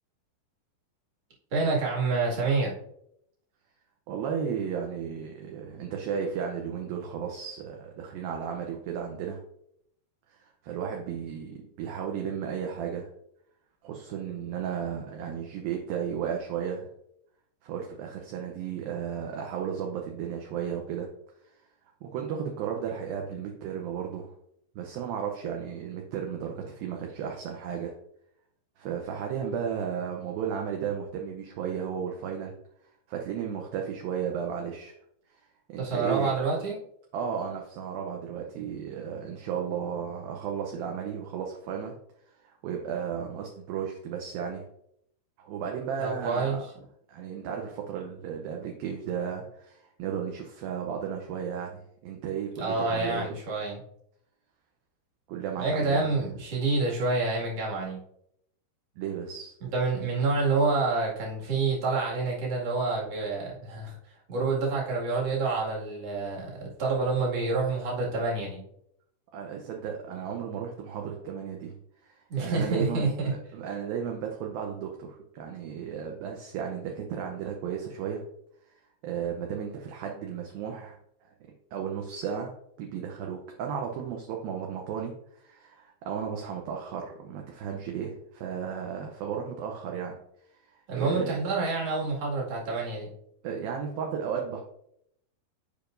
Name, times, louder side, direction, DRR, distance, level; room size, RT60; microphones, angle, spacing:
voice 1, 1.5-2.7 35.8-36.8 46.0-46.6 52.6-53.8 55.6-58.0 59.6-64.0 64.3-68.6 72.3-73.3 90.9-93.1, right 3 dB, 45° right, -4 dB, 2.6 m, -28 dB
voice 2, 4.1-9.4 10.3-13.1 13.8-16.9 17.6-21.1 22.0-24.3 24.8-27.9 28.8-32.5 33.1-35.0 35.7-36.3 37.1-41.9 42.4-44.7 45.4-46.6 47.1-53.4 55.3-56.1 59.0-59.5 69.3-78.2 79.0-81.0 81.2-81.3 81.7-82.5 82.8-90.2 91.0-91.3 93.4-94.6, right 7 dB, 75° right, 1 dB, 2.3 m, -34 dB
12.0 x 5.0 x 2.5 m, 0.73 s
omnidirectional pair, 4.8 m